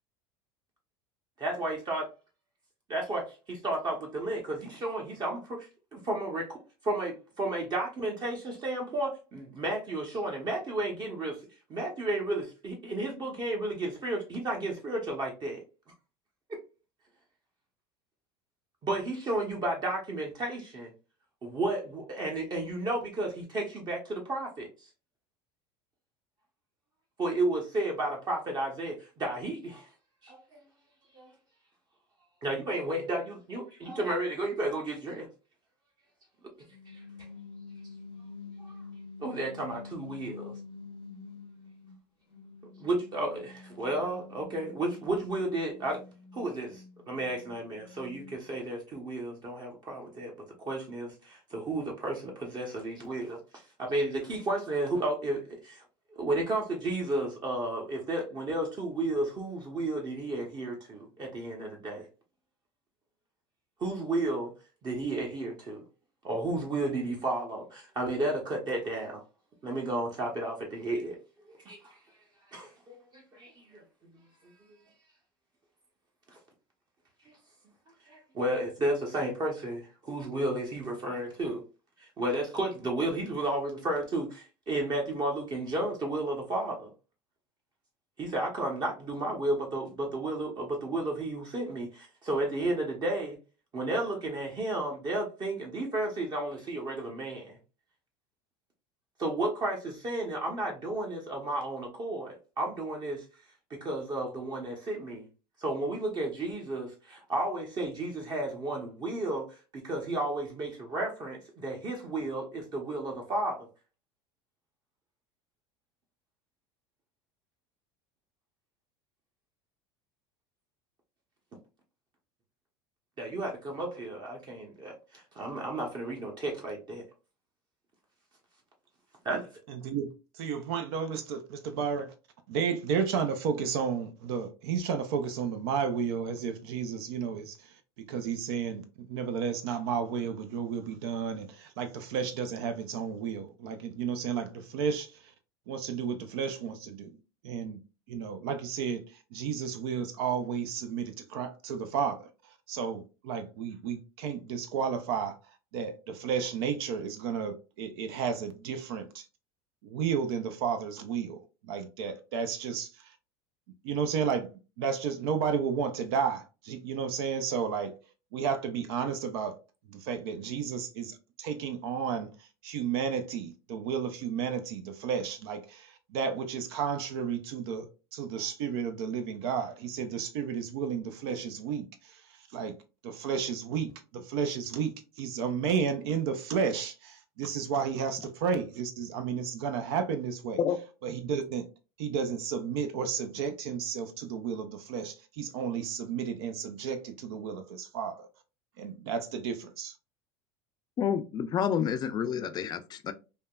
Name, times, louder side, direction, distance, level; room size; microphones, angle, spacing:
voice 1, 1.4-2.1 2.9-11.4 11.7-15.6 16.5-16.6 18.8-20.9 21.4-24.9 27.2-29.9 30.2-30.6 31.1-31.3 32.4-35.3 36.9-37.0 38.6-38.8 39.2-40.6 42.8-46.0 46.3-55.8 56.2-62.1 63.8-64.5 64.8-65.8 66.2-69.2 69.6-71.2 71.5-72.0 72.5-73.8 74.4-74.5 77.2-77.4 78.0-81.6 82.0-86.9 88.2-93.4 93.7-97.6 99.2-103.2 103.7-105.3 105.6-113.7 123.2-127.1 129.2-129.5, right 2 dB, 35° right, 0.8 m, -33 dB
Waterbottle Whistles, 36.7-41.9 42.3-48.5, left 4 dB, 85° left, 0.8 m, -47 dB
voice 2, 129.7-132.1 132.5-145.3 145.7-147.1 147.4-147.8 148.1-152.3 152.7-155.4 155.7-159.3 159.8-163.1 163.8-164.5 164.8-167.9 168.3-169.5 169.9-182.7 183.0-190.6 191.0-191.7 192.0-198.3 198.8-199.9, right 7 dB, 75° right, 0.5 m, -32 dB
voice 3, 201.0-203.1, left 8 dB, 35° left, 0.4 m, -29 dB
3.3 x 2.2 x 2.3 m
supercardioid pair, 100°, 13 cm